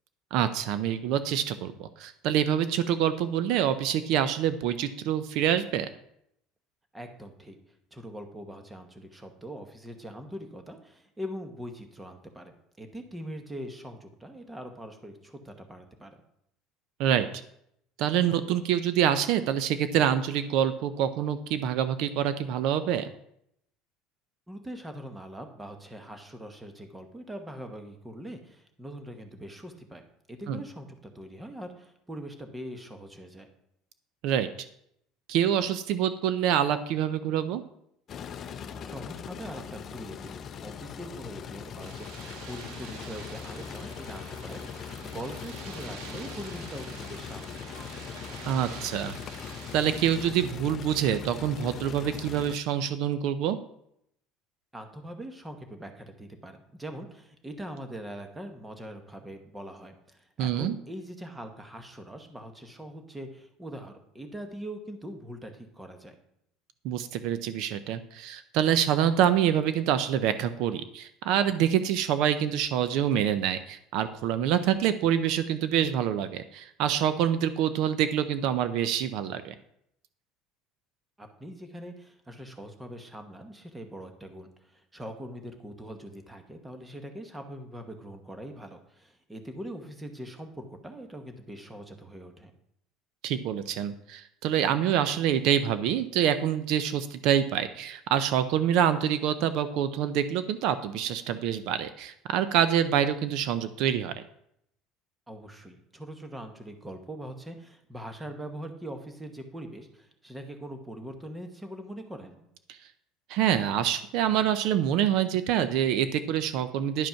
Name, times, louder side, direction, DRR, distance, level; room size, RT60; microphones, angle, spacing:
voice 1, 0.3-5.9 17.0-17.3 18.0-23.1 30.5-30.6 34.2-34.5 35.3-37.6 48.4-49.2 49.7-53.6 60.4-60.8 66.8-79.5 93.2-104.2 113.3-117.1, right 9 dB, 60° right, 12 dB, 0.5 m, -26 dB
voice 2, 6.9-7.6 7.9-16.2 24.5-30.0 30.3-33.5 38.8-47.9 54.7-66.1 81.2-92.5 105.3-112.5, equal, 10° right, 6 dB, 1.0 m, -42 dB
sound 1, 38.1-52.6, left 7 dB, 30° left, 0.6 m, -40 dB
sound 2, 41.8-50.5, right 6 dB, 80° right, 1.4 m, -46 dB
10.5 x 5.2 x 5.7 m, 0.75 s
cardioid pair, 155°, 0 cm